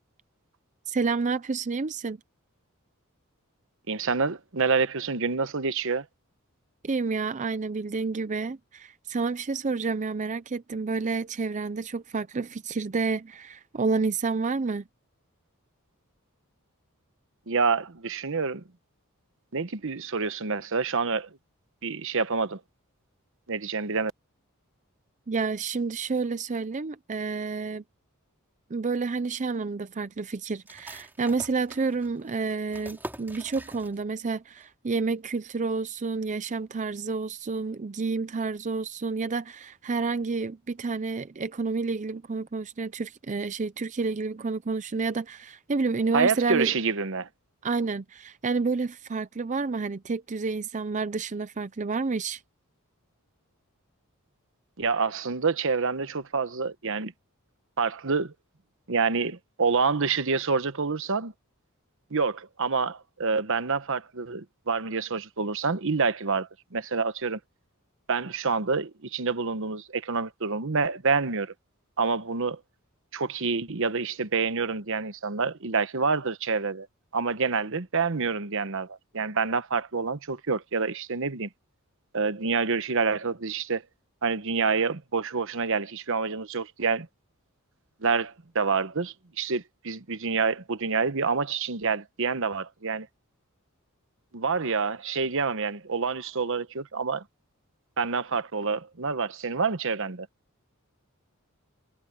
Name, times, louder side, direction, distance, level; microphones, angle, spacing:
voice 1, 0.9-2.2 6.8-14.8 25.3-27.8 28.7-46.7 47.6-52.4, right 4 dB, 35° right, 0.5 m, -29 dB
voice 2, 3.9-6.0 17.5-18.6 19.5-21.3 21.8-22.6 23.5-24.1 46.1-47.3 54.8-57.1 57.8-58.3 58.9-61.3 62.1-67.4 68.1-71.5 72.0-72.6 73.1-76.9 77.1-81.5 82.1-83.8 84.2-87.1 88.0-93.1 94.3-97.2 98.0-100.3, right 4 dB, 60° right, 1.0 m, -27 dB
dresser rattling, 30.7-34.3 34.6-34.7 35.1-35.6, right 1 dB, 10° right, 2.5 m, -44 dB
head